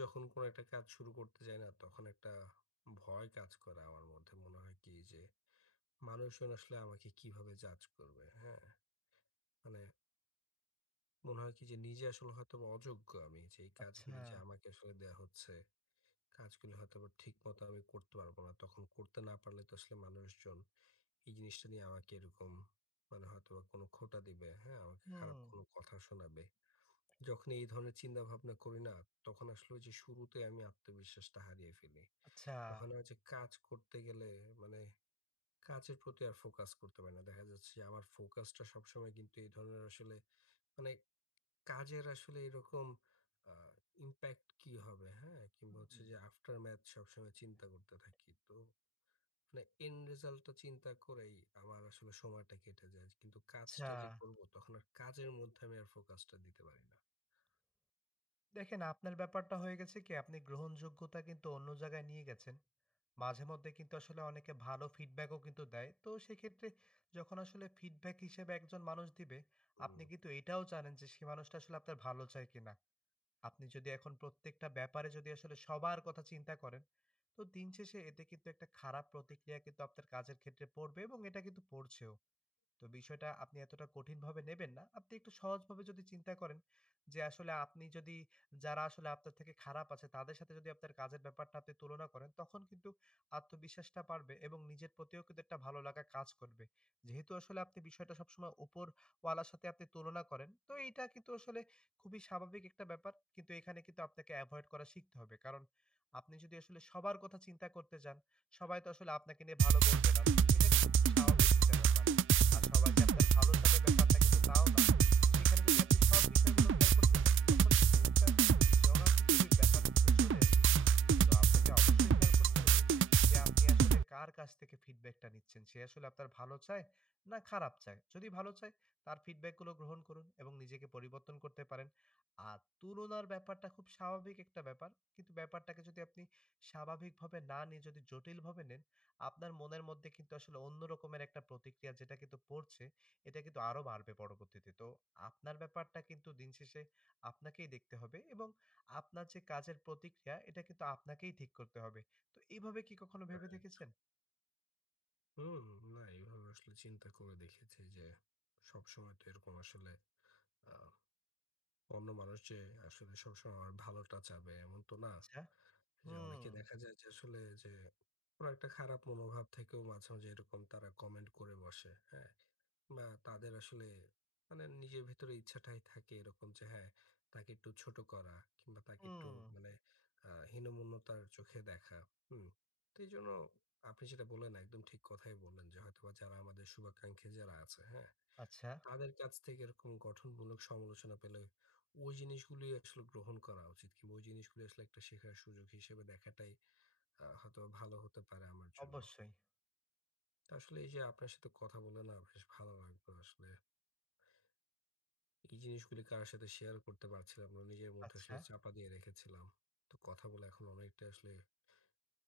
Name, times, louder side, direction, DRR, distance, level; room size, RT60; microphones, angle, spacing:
voice 1, 0.0-2.6 2.9-5.7 6.0-8.8 9.6-9.9 11.2-15.7 16.3-21.0 21.3-22.7 23.1-26.5 26.8-34.9 35.6-41.0 41.7-48.1 48.5-48.7 49.5-57.0 69.8-70.1 153.3-153.6 155.4-158.2 158.6-160.0 160.2-161.0 161.9-165.3 165.6-165.7 166.0-167.9 168.4-172.3 172.9-174.1 174.5-182.5 183.0-188.5 188.8-199.1 200.5-203.6 204.3-204.4 205.4-209.5 210.0-211.9, left 2 dB, 75° left, 7.6 m, -52 dB
voice 2, 13.9-14.4 25.1-25.5 32.4-32.8 45.7-46.1 53.7-54.2 58.5-62.6 63.2-69.5 69.8-72.8 73.4-76.8 77.4-82.2 82.8-96.7 97.0-105.7 106.1-108.2 108.5-112.1 112.5-114.9 115.3-118.4 118.7-120.7 121.3-122.9 123.2-126.9 127.3-128.7 129.1-131.9 132.4-152.0 152.3-153.9 165.3-165.5 166.0-166.6 179.0-179.5 188.4-188.8 198.8-199.3 208.0-208.4, equal, 5° left, 7.3 m, -50 dB
sound 1, 109.6-124.0, right 6 dB, 55° right, 0.4 m, -28 dB
open air
head